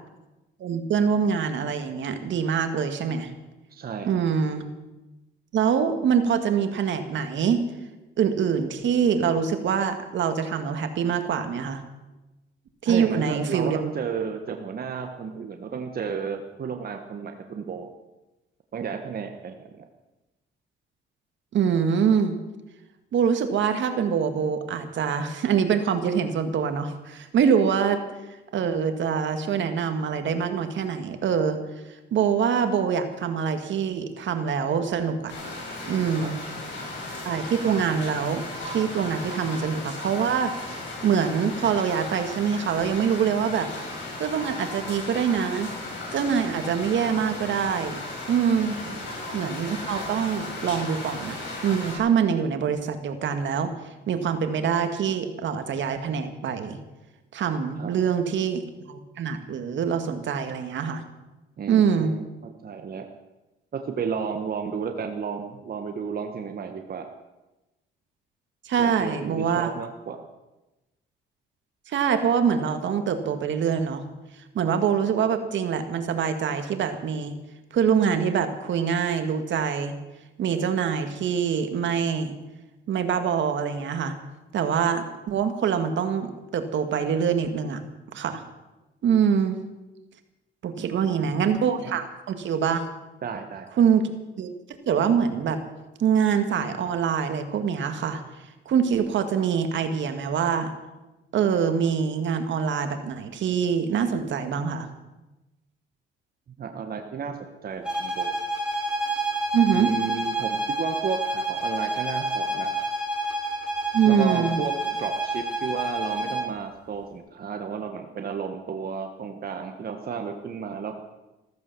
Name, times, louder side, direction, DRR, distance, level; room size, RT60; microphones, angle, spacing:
voice 1, 0.6-3.3 4.1-4.7 5.5-7.6 8.2-11.8 12.8-13.8 21.5-22.4 23.1-28.0 28.5-31.6 32.1-35.3 35.9-36.4 37.2-40.5 41.0-43.7 44.2-45.7 46.1-48.0 48.3-48.8 49.3-51.4 51.6-53.7 54.1-56.8 57.3-58.6 58.9-61.0 61.7-62.1 68.6-69.7 71.9-74.0 74.5-77.3 77.7-79.9 80.4-82.3 82.9-84.2 84.5-87.8 88.1-88.4 89.0-89.6 90.6-92.8 93.8-94.0 94.4-94.5 94.9-95.6 96.0-98.2 98.7-100.7 101.3-104.9 109.5-109.9 113.9-114.6, right 7 dB, 70° right, 8 dB, 2.0 m, -24 dB
voice 2, 3.7-4.1 12.8-17.9 18.7-19.9 36.2-36.3 48.8-49.0 57.8-57.9 61.6-62.2 62.6-63.1 63.7-67.1 68.8-70.2 90.8-91.3 91.8-91.9 93.2-93.8 106.6-108.4 109.7-112.8 114.0-121.0, right 6 dB, 50° right, 4 dB, 1.4 m, -33 dB
sound 1, 35.3-52.0, left 2 dB, 65° left, 7.8 m, -36 dB
sound 2, 107.8-116.6, right 2 dB, 5° right, 3.6 m, -28 dB
14.5 x 14.0 x 7.0 m, 1.1 s
cardioid pair, 90°, 20 cm